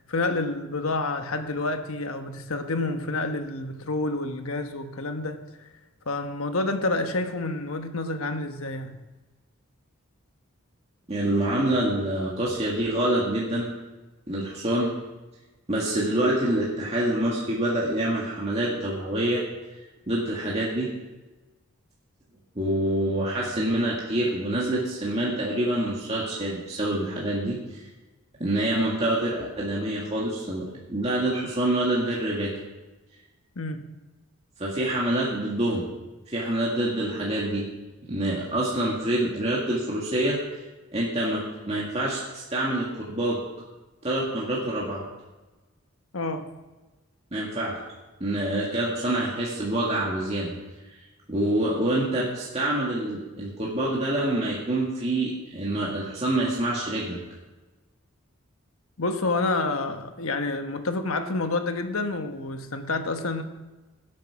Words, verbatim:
في نقل البضاعة لحد دلوقتي أو بتستخدمهم في نقل البترول والجاز والكلام ده. فالموضوع ده أنت بقى شايفه من وجهة نظرك عامل إزاي يعني؟ يعني المعاملة القاسية دي غلط جدا للحصان. بس دلوقتي الاتحاد المصري بدأ يعمل حملات توعوية ضد الحاجات دي وحسن منها كتير، ونزلت السمان تقريبا نصها اتشال بسبب الحاجات دي، إن هي منطقة غير آدمية خالص، لا للحصان ولا للرجال. مم. ففي حملات ضدهم، في حملات ضد الحاجات دي، إن أصلا في رياضة الفروسية أنت ما, ما ينفعش تستعمل الكرباج تلات مرات ورا بعض، اه ما ينفعش، إن كده الحصان هيحس بوجع بزيادة. و... وأنت بتستعمل ال- الكرباج ده لما يكون في إن الحصان ما يسمعش رجلك. بص، هو أنا يعني متفق معاك في الموضوع ده جدا، واستمتعت أصلا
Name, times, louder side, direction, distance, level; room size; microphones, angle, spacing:
voice 1, 0.1-5.4 6.1-9.0 33.6-33.9 46.1-46.5 59.0-63.4, left 2 dB, 75° left, 1.2 m, -28 dB
voice 2, 11.1-13.7 14.3-14.9 15.7-19.4 19.8-20.9 22.6-27.6 28.4-32.5 34.6-35.9 36.3-37.6 38.1-40.6 40.9-43.4 44.0-45.0 47.3-47.8 48.2-50.5 50.9-57.2, right 1 dB, 30° right, 2.0 m, -26 dB
17.0 x 8.3 x 5.9 m
head